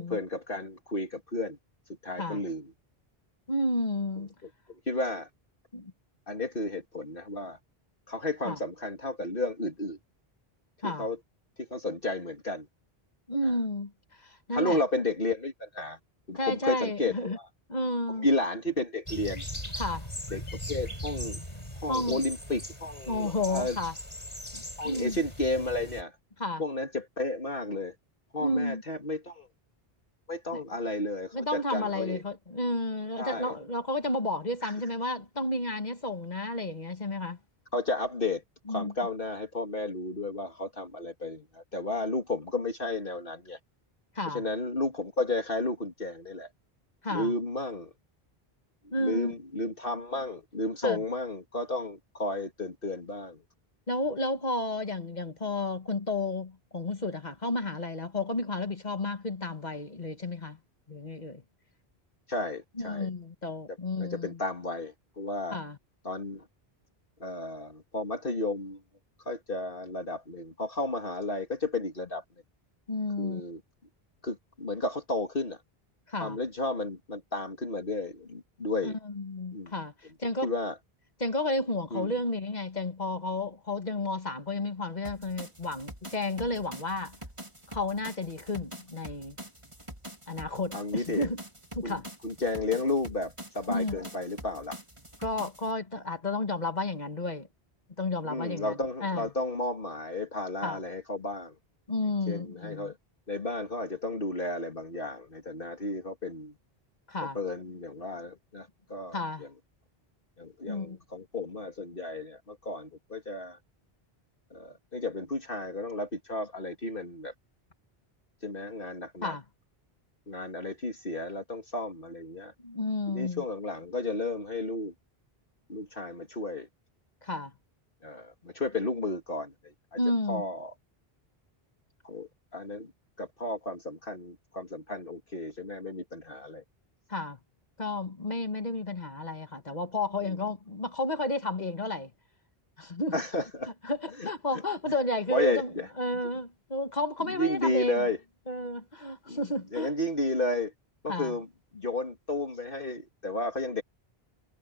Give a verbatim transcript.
เพลินกับการคุยกับเพื่อนสุดท้ายก็ลืมผมคิดว่าอันนี้คือเหตุผลนะว่าเขาให้ความสำคัญเท่ากับเรื่องอื่นๆที่เขาที่เขาสนใจเหมือนกันถ้าลูกเราเป็นเด็กเรียนไม่มีปัญหาผมเคยสังเกตว่าผมมีหลานที่เป็นเด็กเรียนเด็กประเภทห้องห้องโอลิมปิกห้องห้องเอเชียนเกมอะไรเนี่ยพวกนั้นจะเป๊ะมากเลยพ่อแม่แทบไม่ต้องไม่ต้องอะไรเลยไม่ต้องทำอะไรเลยเขาเออแล้วแล้วเขาก็จะมาบอกด้วยซ้ำใช่ไหมว่าต้องมีงานนี้ส่งนะอะไรอย่างเงี้ยใช่ไหมคะเขาจะอัปเดตความก้าวหน้าให้พ่อแม่รู้ด้วยว่าเขาทำอะไรไปนะแต่ว่าลูกผมก็ไม่ใช่แนวนั้นไงเพราะฉะนั้นลูกผมก็จะคล้ายลูกคุณแจงนี่แหละลืมมั่งลืมลืมทำมั่งลืมส่งมั่งก็ต้องคอยเตือนเตือนบ้างแล้วแล้วพออย่างอย่างพอคนโตของคุณสุดอะค่ะเข้ามหาลัยแล้วเขาก็มีความรับผิดชอบมากขึ้นตามวัยเลยใช่ไหมคะหรือไงเอ่ยใช่ใช่จะจะเป็นตามวัยเพราะว่าตอนเอ่อพอมัธยมก็จะระดับหนึ่งพอเข้ามหาลัยก็จะเป็นอีกระดับหนึ่งคือคือเหมือนกับเขาโตขึ้นอะความรับผิดชอบมันมันตามขึ้นมาด้วยด้วยค่ะจังก็คิดว่าจังก็เลยห่วงเขาเรื่องนี้ไงจังพอเขาเขายังม.สามเขายังไม่ความที่จะหวังแจงก็เลยหวังว่าเขาน่าจะดีขึ้นในอนาคตเอางี้ดิคุณแจงเลี้ยงลูกแบบสบายเกินไปหรือเปล่าล่ะก็ก็อาจจะต้องยอมรับว่าอย่างนั้นด้วยต้องยอมรับว่าอย่างนั้นเราต้องเราต้องมอบหมายภาระอะไรให้เขาบ้างเช่นให้เขาในบ้านเขาอาจจะต้องดูแลอะไรบางอย่างในฐานะที่เขาเป็นเปิดอย่างว่านะก็อย่างอย่างอย่างของผมอ่ะส่วนใหญ่เนี่ยเมื่อก่อนผมก็จะเอ่อเนื่องจากเป็นผู้ชายก็ต้องรับผิดชอบอะไรที่มันแบบใช่ไหมงานหนักๆงานอะไรที่เสียเราต้องซ่อมอะไรเงี้ยทีนี้ช่วงหลังๆก็จะเริ่มให้ลูกลูกชายมาช่วยค่ะเอ่อมาช่วยเป็นลูกมือก่อนอาจจะพ่ออันนั้นกับพ่อความสำคัญความสัมพันธ์โอเคใช่ไหมไม่มีปัญหาอะไรค่ะก็ไม่ไม่ได้มีปัญหาอะไรค่ะแต่ว่าพ่อเขาเองก็เขาไม่ค่อยได้ทำเองเท่าไหร่เพราะส่วนใหญ่คือเออเขาเขาไม่ได้ทำเองเลยเอออย่างนั้นยิ่งดีเลยก็คือโยนตุ้มไปให้แต่ว่าเขายังเด็ก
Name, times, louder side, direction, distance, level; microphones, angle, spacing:
voice 1, 0.0-1.6 2.0-2.7 4.2-4.3 4.7-5.3 6.3-7.6 8.1-10.0 10.8-11.2 11.6-12.7 14.5-16.0 16.3-17.4 18.2-19.4 20.3-21.4 21.8-23.8 24.8-26.1 26.6-27.9 28.3-29.5 30.3-32.2 33.2-33.5 34.6-34.7 37.7-38.4 38.7-43.6 44.2-46.5 47.1-47.9 48.8-53.4 62.3-63.1 64.0-65.6 66.0-66.5 67.2-68.8 69.2-72.2 73.2-73.6 74.2-75.6 76.2-79.0 79.5-79.8 80.4-80.8 81.9-82.1 90.7-91.3 91.8-94.8 98.2-101.6 102.3-103.0 103.3-106.6 107.2-109.5 110.4-113.6 114.5-117.3 118.4-119.4 120.3-122.5 123.1-124.9 125.7-126.7 128.0-130.0 130.3-130.7 132.0-132.9 133.2-136.6 140.3-140.4 143.1-143.7 144.2-144.6 145.3-145.9 147.3-148.2 149.3-150.7 151.0-151.5 151.7-153.8, left 2 dB, 60° left, 3.0 m, -33 dB
voice 2, 3.5-4.3 5.7-5.9 8.4-8.6 10.8-11.1 13.3-13.9 14.2-14.8 16.4-17.4 17.7-18.3 19.8-20.1 21.9-22.2 23.1-24.0 24.5-25.2 26.4-26.6 28.4-28.8 30.5-30.6 31.3-37.4 38.7-38.9 44.2-44.4 47.0-47.3 48.9-49.3 50.8-51.0 53.9-60.6 60.9-61.4 62.8-64.4 65.5-65.8 72.9-73.4 76.1-76.4 78.8-79.9 80.2-80.5 81.2-87.1 87.7-89.4 90.3-91.4 91.8-92.1 93.7-94.0 95.2-97.5 98.0-99.3 100.6-100.8 101.9-102.9 107.1-107.4 109.1-109.5 110.7-111.0 119.2-119.4 122.6-123.4 127.2-127.5 130.0-130.5 137.1-137.4 137.8-142.1 142.8-143.2 143.8-148.1 148.5-149.9 151.1-151.4, left 2 dB, 45° left, 1.8 m, -32 dB
sound 1, 19.1-26.0, equal, 30° left, 6.6 m, -39 dB
sound 2, 85.0-95.7, right 1 dB, 30° right, 3.4 m, -45 dB
omnidirectional pair, 1.0 m